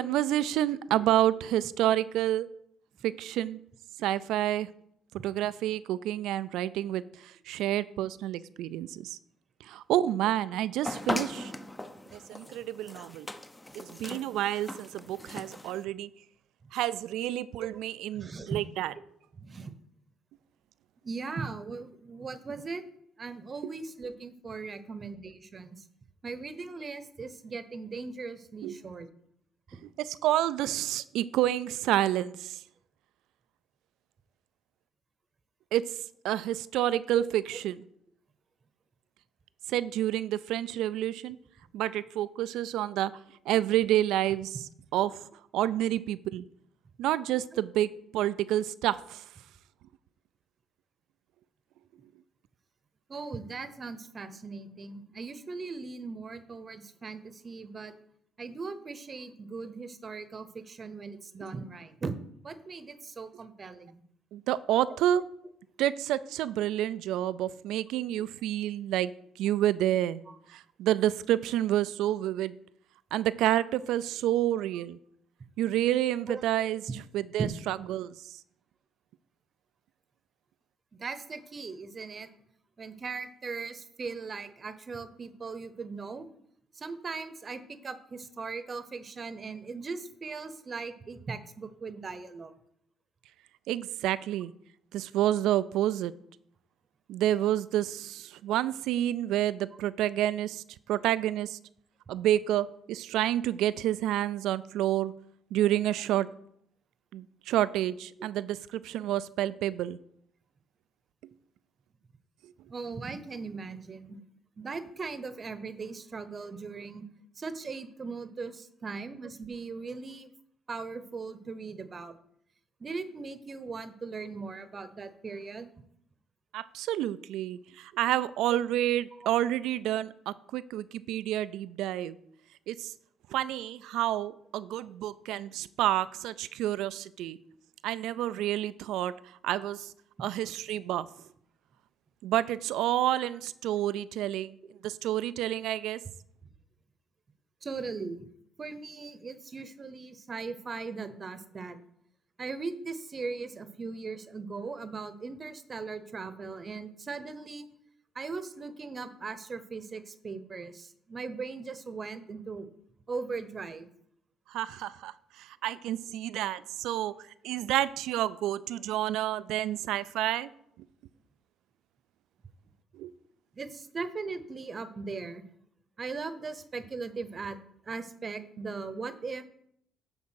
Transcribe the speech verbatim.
Conversation about historical fiction, sci fi, photography, cooking, and writing with shared personal experiences. Oh man, I just finished this incredible novel. It's been a while since a book has already has really pulled me in like that. Yeah, wh- what was it? I'm always looking for recommendations. My reading list is getting dangerously short. It's called The S- Echoing Silence. It's a historical fiction set during the French Revolution, but it focuses on the everyday lives of ordinary people, not just the big political stuff. Oh, that sounds fascinating. I usually lean more towards fantasy, but I do appreciate good historical fiction when it's done right. What made it so compelling? The author did such a brilliant job of making you feel like you were there. The description was so vivid and the character felt so real. You really empathized with their struggles. That's the key, isn't it? When characters feel like actual people you could know. Sometimes I pick up historical fiction and it just feels like a textbook with dialogue. Exactly. This was the opposite. There was this one scene where the protagonist protagonist, a baker, is trying to get his hands on flour during a short shortage and the description was palpable. Oh, I can imagine. That kind of everyday struggle during such a tumultuous time must be really powerful to read about. Did it make you want to learn more about that period? Absolutely. I have already already done a quick Wikipedia deep dive. It's funny how a good book can spark such curiosity. I never really thought I was a history buff, but it's all in storytelling. The storytelling, I guess. Totally. For me, it's usually sci fi that does that. I read this series a few years ago about interstellar travel, and suddenly I was looking up astrophysics papers. My brain just went into overdrive. Ha ha ha. I can see that. So, is that your go to genre then, sci fi? It's definitely up there. I love the speculative at- aspect, the what if,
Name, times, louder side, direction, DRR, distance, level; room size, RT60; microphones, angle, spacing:
voice 1, 0.0-2.5 3.0-3.6 4.0-4.7 5.2-9.2 9.6-11.5 12.1-13.3 13.7-16.1 16.7-18.9 23.6-23.7 28.6-28.8 29.8-32.6 35.7-37.8 39.7-41.4 41.7-43.1 43.5-44.6 44.9-45.3 45.5-46.4 47.0-49.3 64.3-65.3 65.8-69.1 69.4-70.2 70.5-72.6 73.1-75.0 75.6-76.8 77.1-78.4 93.7-94.5 94.9-96.1 97.1-101.6 102.1-105.1 105.5-106.3 107.1-110.0 112.4-112.5 126.5-132.2 132.7-132.9 133.3-137.4 137.8-139.9 140.2-141.1 142.2-144.6 144.8-146.0 164.5-167.1 167.4-170.5 170.8-170.9 172.9-173.1, right 13 dB, 85° right, 15 dB, 0.3 m, -29 dB
sound 1, 10.8-15.8, left 1 dB, 15° left, 0.7 m, -38 dB
voice 2, 18.1-18.6 19.3-19.7 21.0-22.8 23.2-25.8 26.2-29.1 37.1-37.3 53.1-57.9 58.4-62.2 62.4-64.0 70.3-70.4 76.3-76.4 77.4-77.5 81.0-82.3 82.8-86.3 86.7-92.5 108.2-108.3 112.7-114.2 114.6-117.0 117.4-120.3 120.7-122.1 122.8-125.7 129.2-129.3 134.6-134.7 147.6-148.3 148.6-151.8 152.4-157.7 158.1-162.7 163.1-163.9 173.5-175.5 176.0-177.6 177.8-179.4, right 4 dB, 40° right, 12 dB, 0.8 m, -39 dB
9.7 x 3.6 x 6.3 m, 0.70 s
cardioid pair, 80°, 0 cm